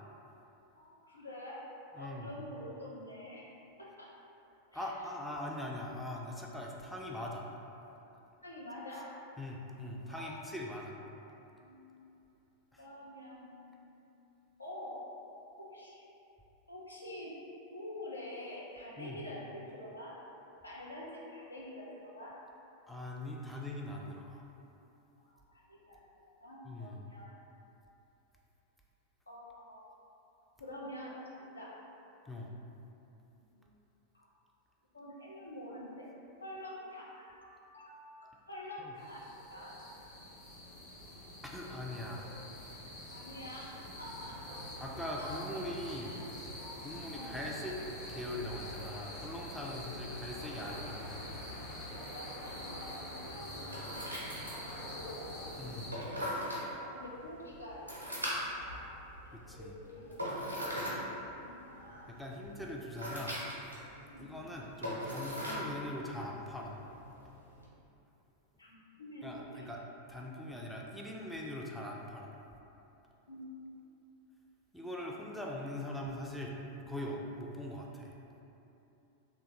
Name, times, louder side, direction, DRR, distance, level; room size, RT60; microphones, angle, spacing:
voice 1, 0.7-1.6 1.9-3.5 3.8-4.1 4.7-4.9 8.4-9.1 10.1-10.5 11.6-12.0 12.8-14.0 14.6-15.0 15.6-16.0 16.7-17.3 17.7-20.2 20.6-22.4 25.3-26.0 26.2-27.3 29.3-29.8 30.6-31.7 33.4-33.7 34.1-34.3 34.9-36.1 36.4-39.2 39.5-39.7 43.1-43.7 44.0-44.6 45.2-45.4 46.0-46.2 47.1-47.3 50.0-50.1 52.0-54.3 54.9-55.5 56.8-59.0 59.5-62.2 64.1-64.3 68.6-69.7 73.3-73.6, left 1 dB, 80° left, -5 dB, 0.5 m, -47 dB
voice 2, 1.9-2.3 4.7-7.5 9.4-10.9 12.7-12.9 19.0-19.2 22.9-24.5 26.6-27.1 32.2-32.5 38.8-38.9 41.4-42.3 44.8-46.1 46.8-47.8 48.1-51.4 55.5-56.0 59.3-59.8 62.1-63.4 64.2-66.8 69.2-69.8 70.1-72.3 74.7-76.6 76.9-78.1, left 1 dB, ahead, -3 dB, 0.3 m, -41 dB
sound 1, 39.0-55.9, left 1 dB, 40° left, 1.0 m, -45 dB
sound 2, 50.3-67.7, equal, 85° right, 0.6 m, -42 dB
3.0 x 2.2 x 2.7 m, 2.9 s
figure-of-eight pair, 90°, 0 cm